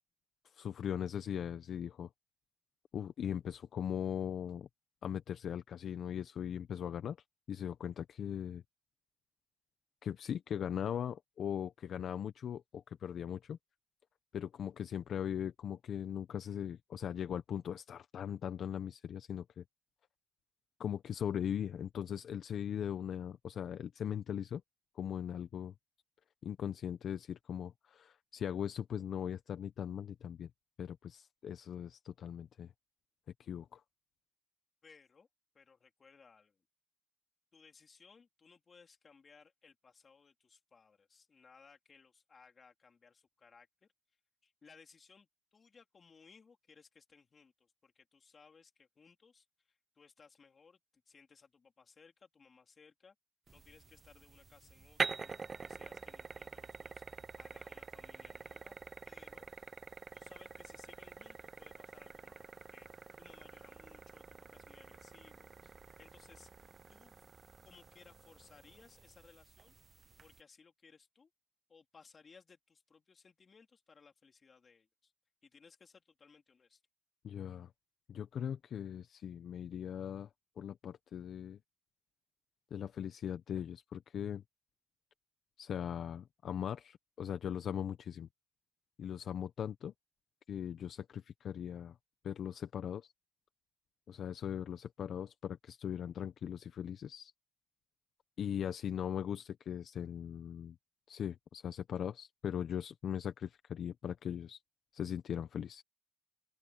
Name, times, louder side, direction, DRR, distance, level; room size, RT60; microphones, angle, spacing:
voice 1, 0.4-2.1 2.9-4.7 5.0-7.2 7.5-8.6 10.0-13.6 14.3-19.6 20.8-24.6 24.9-25.7 26.4-30.5 30.8-32.7 33.4-33.8 77.2-77.7 78.1-80.3 80.6-81.6 82.7-84.4 85.6-88.3 89.0-89.9 90.5-92.0 92.2-93.1 94.1-97.3 98.4-100.8 101.1-104.6 104.9-105.8, left 9 dB, 60° left, 0.9 m, -39 dB
voice 2, 34.8-35.3 35.5-36.6 37.5-43.9 44.4-53.2 53.5-58.8 59.1-59.5 60.1-62.9 63.2-66.5 66.9-67.2 67.6-69.8 70.2-71.3 71.7-75.1 75.4-76.8, left 5 dB, 40° left, 3.6 m, -62 dB
sound 1, 53.5-70.4, right 5 dB, 35° right, 0.4 m, -46 dB
open air
cardioid pair, 90°, 0 cm